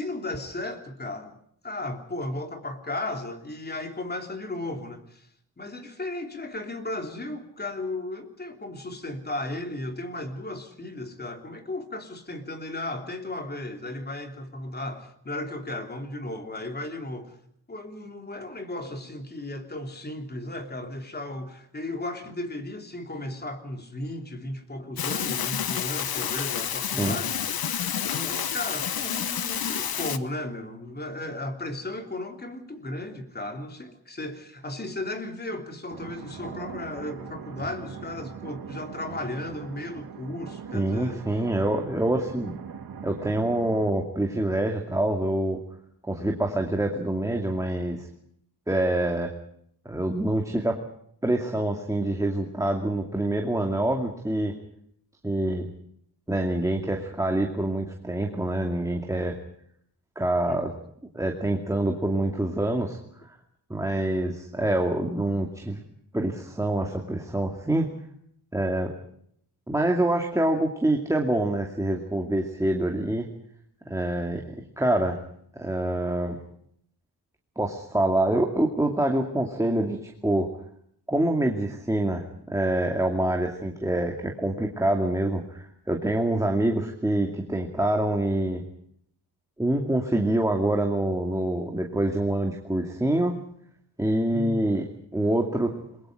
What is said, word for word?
Se não der certo, cara, ah, pô, volta para casa e aí começa de novo, né? Mas é diferente, né, cara? Aqui no Brasil, cara, eu, eu não tenho como sustentar ele. Eu tenho mais duas filhas, cara. Como é que eu vou ficar sustentando ele? Ah, tenta uma vez, aí ele vai entrar na faculdade. Ah, não era o que eu quero, vamos de novo. Aí vai de novo. Pô, não não é um negócio assim que é tão simples, né, cara? Deixar o. Eu acho que deveria sim começar com uns vinte, vinte e poucos anos, vinte e um anos, talvez, na faculdade. Mas, cara, como, né, meu? É, é, a pressão econômica é muito grande, cara. Não sei o que que você. Assim, você deve ver o pessoal, talvez, da sua própria eh, faculdade, os caras, pô, já trabalhando no meio do curso. Quer Sim, dizer, sim, eu, eu assim, eu tenho o privilégio e tal, eu consegui passar direto do médio, mas é, eu não tive a pressão assim de resultado no primeiro ano. É óbvio que, que né, ninguém quer ficar ali por muito tempo, né? Ninguém quer ficar é, tentando por muitos anos, mas é, eu não tive pressão, essa pressão assim, mas eu acho que é algo que, que é bom, né? Se resolver cedo ali. É, e, cara, posso falar, eu, eu, eu daria o conselho de tipo, como medicina é, é uma área assim que é, que é complicado mesmo. Eu tenho uns amigos que, que tentaram e um conseguiu agora no, no- depois de um ano de cursinho e o outro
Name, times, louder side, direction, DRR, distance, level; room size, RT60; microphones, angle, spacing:
voice 1, 0.0-1.4 1.6-5.3 5.6-17.4 17.7-27.3 28.1-41.2 60.5-60.6 94.3-94.6, left 2 dB, 25° left, 5 dB, 3.1 m, -35 dB
sound 1, 25.0-30.2, left 8 dB, 65° left, 1.4 m, -29 dB
sound 2, 35.9-43.9, right 6 dB, 65° right, 2.4 m, -41 dB
voice 2, 40.7-42.5 43.0-45.6 46.0-48.1 48.7-49.3 49.8-50.8 51.2-54.5 55.2-55.7 56.3-59.4 60.2-60.7 61.1-63.0 63.7-65.8 66.1-67.9 68.5-68.9 69.7-73.3 73.9-75.2 75.6-76.4 77.6-80.5 81.1-88.6 89.6-93.4 94.0-94.8 95.1-95.7, right 1 dB, 10° right, 2 dB, 2.5 m, -26 dB
29.5 x 22.5 x 5.0 m, 0.68 s
wide cardioid pair, 165°, 38 cm